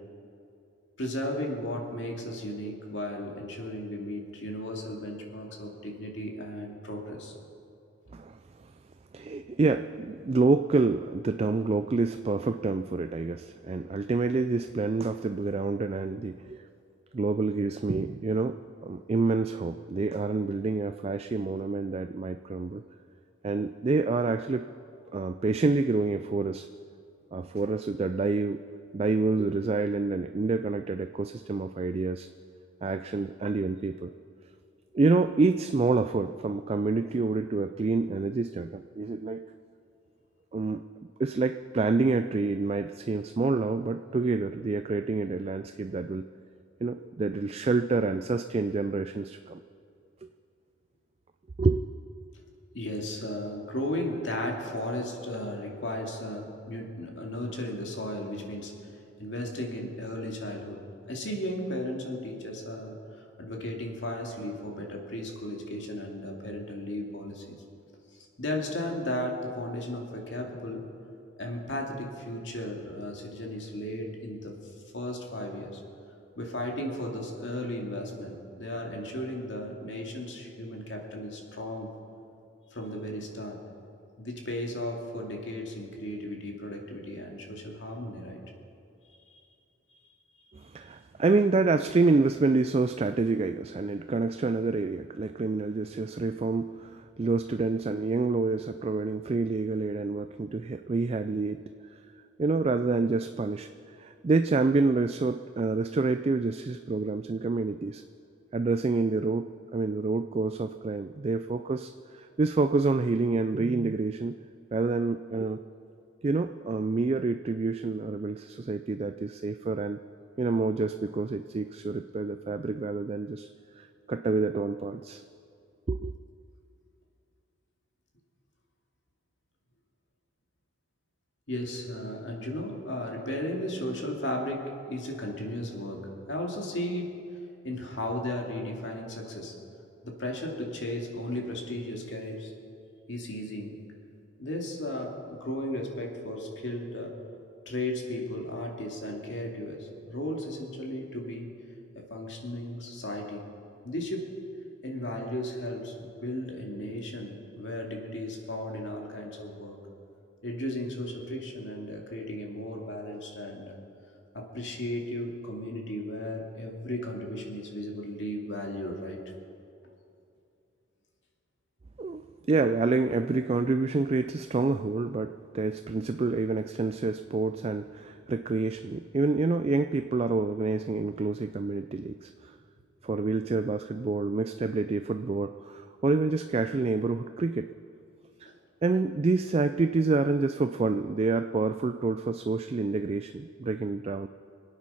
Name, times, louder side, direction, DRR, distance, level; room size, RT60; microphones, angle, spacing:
voice 1, 1.0-7.3 52.7-58.7 59.2-60.8 61.1-67.6 68.4-70.8 71.4-74.5 74.9-75.8 76.4-81.9 82.7-83.6 84.2-88.4 89.3-89.4 89.9-90.0 90.9-91.0 131.5-137.2 137.6-139.5 140.0-142.5 143.1-143.8 144.4-147.1 147.7-151.5 152.0-153.5 153.8-154.4 154.8-159.8 160.4-163.8 164.3-169.2 188.4-188.5, left 1 dB, 75° left, 1 dB, 2.4 m, -35 dB
voice 2, 9.1-16.6 17.1-22.8 23.4-24.6 25.1-26.7 27.3-28.6 28.9-32.3 32.8-34.1 34.9-39.4 40.5-40.9 41.2-46.3 46.8-49.6 51.6-51.9 90.5-101.7 102.4-103.7 104.0-108.0 108.5-114.4 114.7-115.6 116.2-120.0 120.4-123.5 123.8-125.2 125.9-126.1 172.0-182.5 183.0-187.7 188.4-188.5 188.8-194.3, right 3 dB, 30° right, 9 dB, 0.3 m, -28 dB
25.5 x 8.9 x 5.6 m, 2.6 s
head